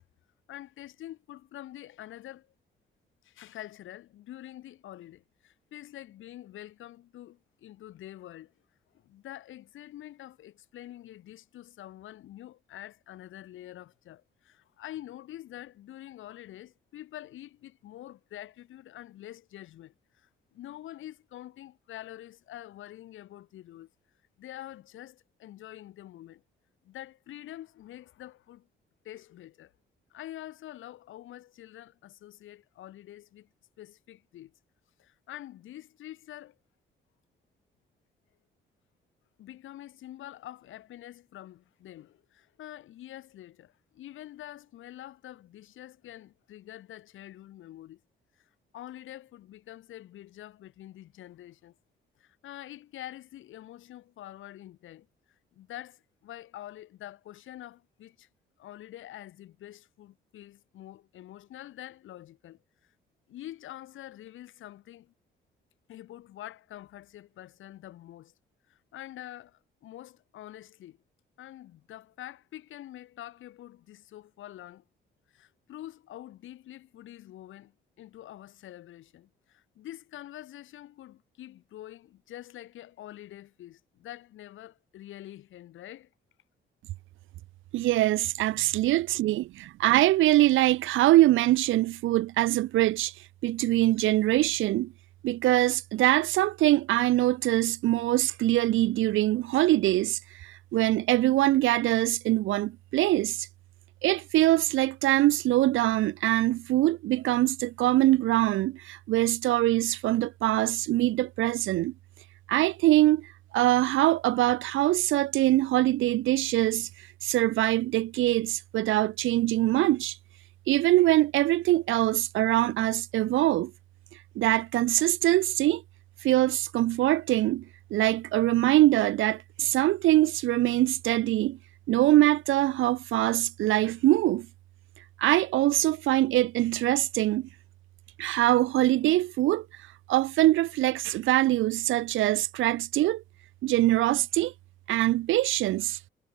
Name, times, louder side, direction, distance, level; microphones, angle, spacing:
voice 1, 0.5-2.5 3.2-8.5 8.9-23.9 24.4-26.4 26.8-28.7 29.0-29.7 30.1-33.5 33.8-34.5 35.0-36.6 39.4-48.0 48.4-51.8 52.2-55.1 55.5-58.3 58.6-62.6 63.3-65.1 65.9-68.3 68.7-71.0 71.4-74.8 75.3-86.1 88.5-89.0, left 13 dB, 80° left, 7.4 m, -46 dB
voice 2, 87.7-93.1 93.4-94.9 95.2-103.5 104.0-111.9 112.5-113.3 113.5-116.9 117.2-120.2 120.7-123.7 124.4-125.8 126.2-127.6 127.9-131.6 131.9-134.5 135.2-137.5 138.2-139.7 140.1-143.2 143.6-144.5 144.9-146.0, right 16 dB, 80° right, 0.6 m, -23 dB
cardioid pair, 90°, 20 cm